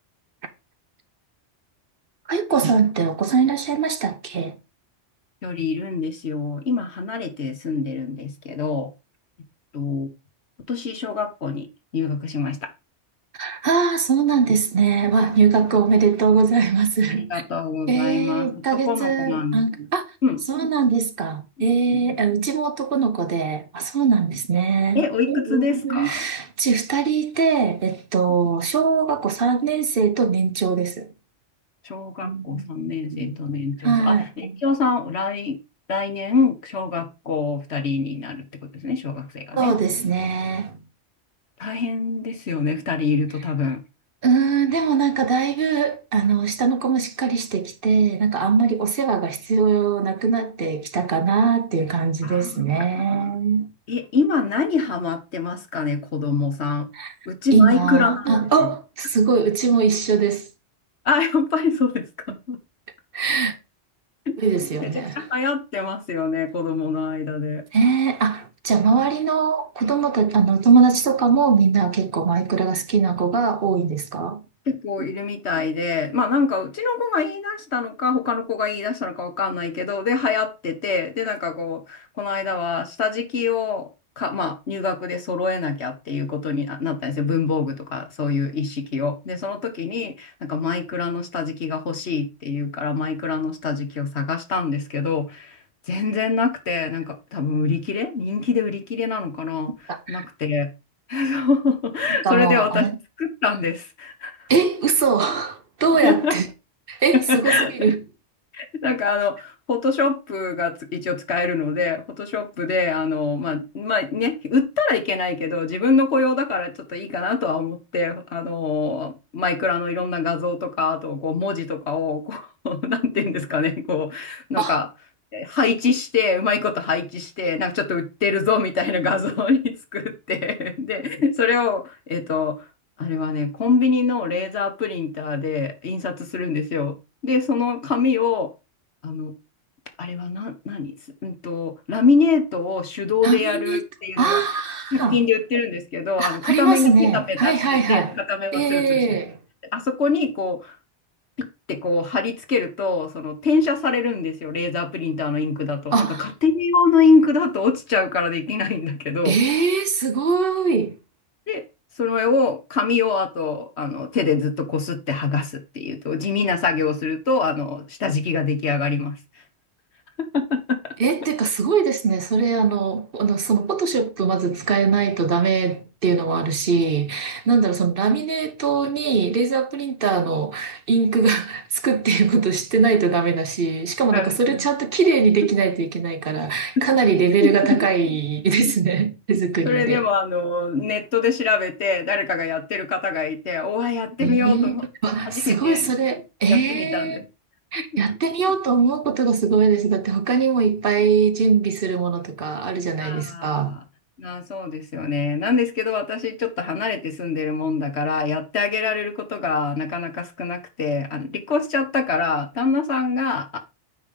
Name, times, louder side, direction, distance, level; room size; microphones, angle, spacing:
voice 1, 2.3-4.5 13.4-17.4 17.9-20.0 20.5-31.1 32.2-32.7 33.1-33.4 33.8-34.5 39.5-40.8 44.2-53.7 56.9-57.1 57.5-60.4 63.1-63.5 64.4-65.2 67.7-74.4 99.9-100.2 102.2-102.9 104.5-106.4 106.9-108.0 124.6-124.7 143.2-143.8 144.2-145.2 146.2-148.2 148.5-149.4 155.9-156.3 159.2-161.0 171.0-190.0 194.2-194.7 195.0-197.2 197.7-203.8, right 5 dB, 55° right, 1.0 m, -21 dB
voice 2, 5.4-8.9 9.7-10.1 10.7-11.7 11.9-12.7 15.2-15.3 15.7-15.8 17.1-19.6 20.2-20.4 21.9-22.2 24.9-26.3 31.8-35.6 35.9-38.4 38.7-39.7 41.6-43.8 52.2-53.2 53.9-56.9 57.3-58.3 58.6-58.7 61.0-62.6 64.3-64.4 64.8-64.9 65.3-67.6 74.7-83.9 84.2-95.6 95.9-100.7 101.1-102.9 103.2-104.4 106.0-106.4 107.1-107.7 108.5-124.9 125.3-132.6 133.0-137.0 137.2-138.5 139.0-139.3 140.0-140.9 141.2-144.4 144.9-149.2 149.7-150.7 151.4-159.4 161.5-161.6 162.0-169.2 170.2-170.8 184.1-184.4 186.8-186.9 187.6-187.8 189.6-194.8 195.2-195.9 196.5-197.3 197.8-197.9 203.0-203.8 204.2-213.6, left 4 dB, 65° left, 1.4 m, -24 dB
9.2 x 3.5 x 5.2 m
omnidirectional pair, 1.2 m